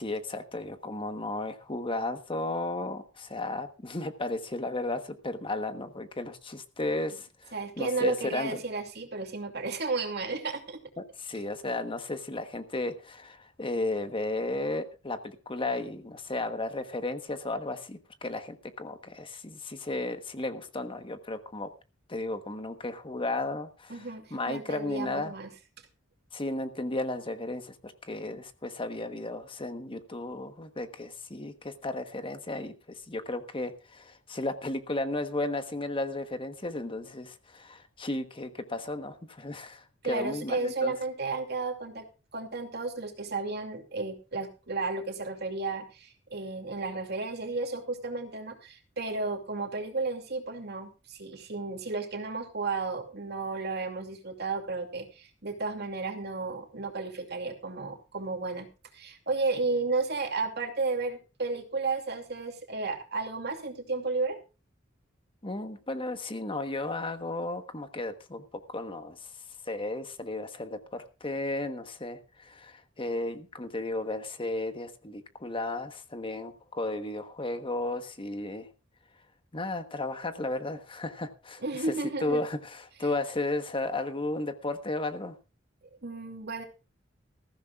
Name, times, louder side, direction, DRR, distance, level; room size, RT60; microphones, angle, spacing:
voice 1, 0.0-8.6 11.2-21.7 22.1-25.3 26.3-32.7 33.1-40.9 65.4-68.4 68.7-69.2 69.6-78.7 79.5-81.8 82.2-85.3, left 2 dB, 25° left, 8 dB, 1.2 m, -34 dB
voice 2, 7.5-10.8 23.9-25.5 40.0-42.1 42.3-58.7 58.9-64.4 81.6-82.4 86.0-86.6, right 3 dB, 60° right, 4 dB, 2.6 m, -33 dB
19.5 x 15.0 x 2.5 m, 0.31 s
head